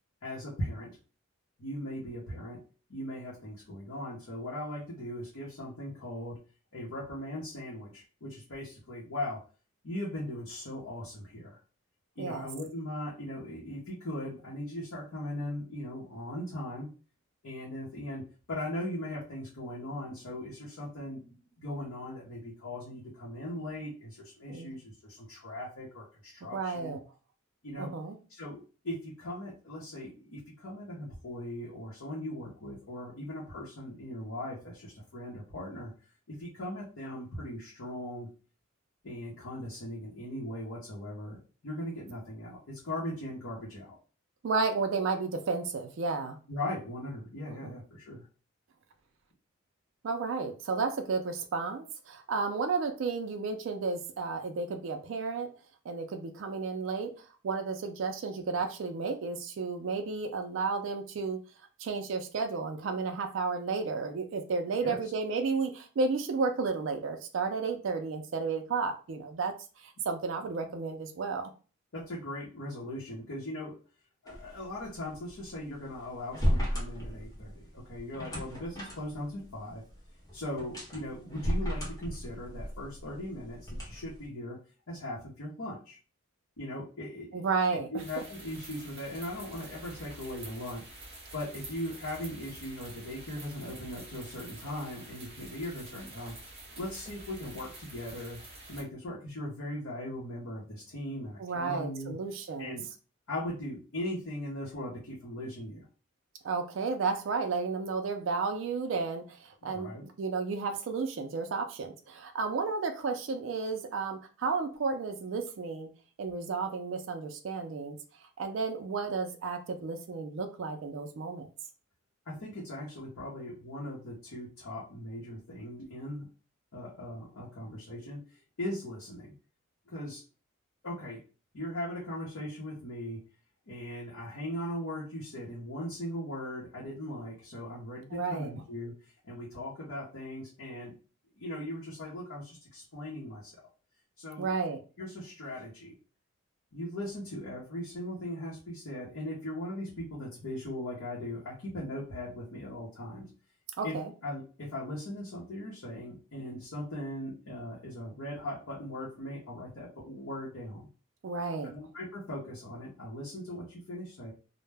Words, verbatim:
as a parent, you may be a parent, you may have things going on. So, what I like to do is give something called a reprimand sandwich, which is basically, wow, you have been doing so awesome here. You know, I Yes. wouldn't mind, you know, i- if you could, I need you to start coming in, you know, on time. And then at the end, but I know you may have things going on. So, is there something going on that may be causing you to come in late? Is there some Mm, issues? Is there some traffic or construction? right. You know, Mhm. so if you come at, let's say, if you come at an employee or someone you work with, or even a person in your life that's just a friend or partner, if you come at them pretty strong and condescending in any way whatsoever, you're going to get nothing out. It's garbage in, garbage out. Right, or they might be defensive, yeah. Right. one hundred. Yeah, yeah, yeah, Mhm. for sure. All right, so that's a good response. Um, one other thing you mentioned is uh, they could be a parent and they could be coming in late. One of the suggestions you could actually make is to maybe allow them to change their schedule and come in a half hour later. You- If they're late every Yes. day, maybe we maybe you should work a little later. Start at eight thirty instead of eight o'clock. You know, that's something I would recommend as well. That's a great resolution because, you know, a a lot of times, let's just say you're going to allow someone to come in at eight thirty. Okay, you're like, well, the business closed down at five. So, you know, would you like to consider that first thirty minutes that you should be here as half of your lunch? You know, i i if Right. you're having issues with that, and I don't want to ever take away your lunch, but if you're having issues or the daycare doesn't open up to a certain time and you can't be here at a certain time, let's see if we can work together to make this work because you're a very valuable member of this team and I count Right. on you. And Solutions. I would do anything in this world to keep from losing you. Okay, that's right. Letting them know they're valued and and Right. you know you have solutions. There's options. Um, one other question is um, how important is listening in resolving misunderstandings? And then what does active listening look like in those moments? I think it's actually probably one of the two top major things in a, a, a conversation is listening. Because, okay, you're having a conversation with me and I hang on a word you said in one single word I didn't like. So I'm ready to come Right. at you and we talk about things. And, you know, you were just like, look, I was just explaining myself. So Right. here's a strategy. You listen to every single thing that has to be said, and if you're one of these people that's visual like I do, I keep a notepad with me at all times. If Okay. I if I listen to something you're saying and something uh, is a red hot button word for me, I'll write that bu- word down. I Right. don't hyper focus on it. I listen to what you finish saying,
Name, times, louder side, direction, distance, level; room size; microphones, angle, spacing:
voice 1, 0.2-0.9 1.6-2.6 2.9-6.4 6.7-9.4 9.8-11.6 12.2-16.9 17.4-18.2 18.5-27.0 27.6-27.9 28.3-35.9 36.3-38.3 39.0-41.4 41.6-44.0 46.5-48.3 64.8-65.0 71.9-73.7 74.2-79.8 80.3-84.6 84.9-86.0 86.6-87.4 87.9-90.8 91.3-96.3 96.8-98.4 98.7-102.1 102.6-102.8 103.3-105.9 109.6-110.0 122.3-126.3 126.7-128.2 128.6-129.3 129.9-130.2 130.8-131.2 131.5-133.2 133.7-138.9 139.2-140.9 141.4-143.6 144.2-144.5 145.0-145.9 146.7-153.3 153.8-153.9 154.2-160.9 161.6-164.3, left 1 dB, 75° left, 0.7 m, -39 dB
voice 2, 26.5-27.0 27.8-28.2 44.4-46.4 47.5-47.8 50.0-55.5 55.9-57.1 57.4-61.4 61.8-69.5 69.8-71.5 87.3-87.9 88.2-88.3 101.4-102.8 106.4-115.9 116.2-118.0 118.4-121.5 138.1-138.5 144.4-144.8 153.8-154.1 161.2-161.7, right 4 dB, 60° right, 0.3 m, -32 dB
sound 1, 74.3-84.3, equal, 15° left, 0.5 m, -35 dB
sound 2, 88.0-98.8, right 2 dB, 30° right, 0.7 m, -48 dB
2.1 x 2.0 x 3.2 m
head